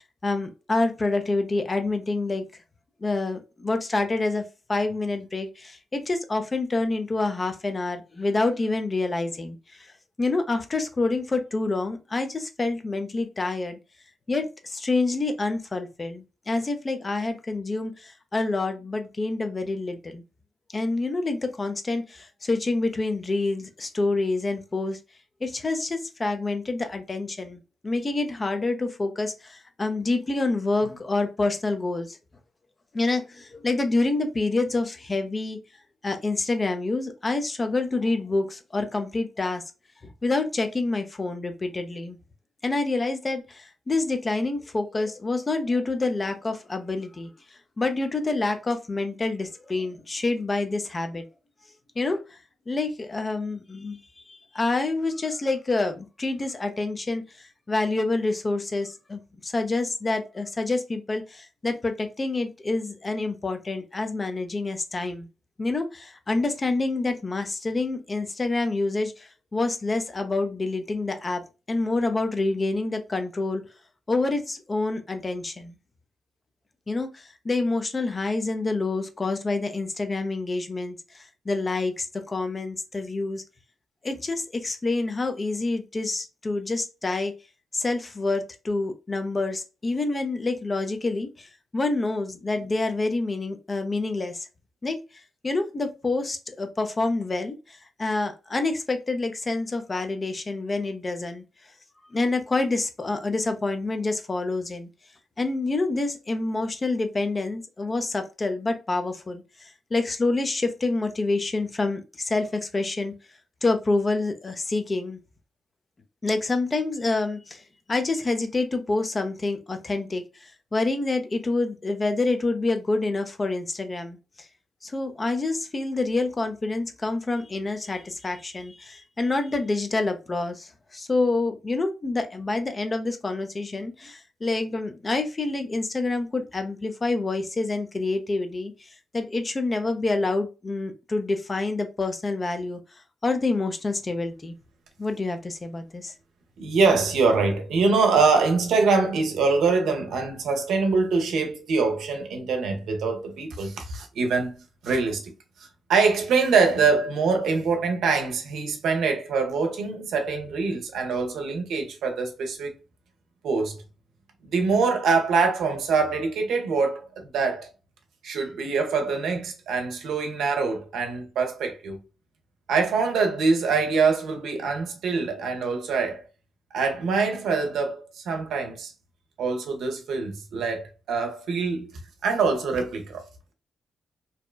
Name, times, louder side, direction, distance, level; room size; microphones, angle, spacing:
voice 1, 0.2-2.4 3.0-4.4 4.7-9.6 10.2-13.8 14.3-20.2 20.7-25.0 25.4-32.2 32.9-35.6 36.0-39.6 40.2-42.2 42.6-47.3 47.8-51.2 52.0-52.2 52.7-57.2 57.7-65.3 65.6-71.4 71.7-73.6 74.1-75.7 76.9-81.0 81.5-83.4 84.0-87.3 87.7-91.5 91.7-94.4 94.8-95.0 95.4-101.4 102.1-104.9 105.4-109.4 109.9-113.1 113.6-115.2 116.2-117.6 117.9-124.2 124.8-138.7 139.1-142.8 143.2-144.6 145.0-146.1, left 3 dB, 35° left, 0.6 m, -27 dB
voice 2, 146.6-154.5 154.8-155.3 155.9-162.7 163.4-163.8 164.4-167.7 168.2-172.0 172.7-176.2 176.7-178.9 179.4-181.9 182.2-183.2, right 4 dB, 80° right, 0.6 m, -24 dB
2.8 x 2.1 x 2.2 m
supercardioid pair, 45°, 0 cm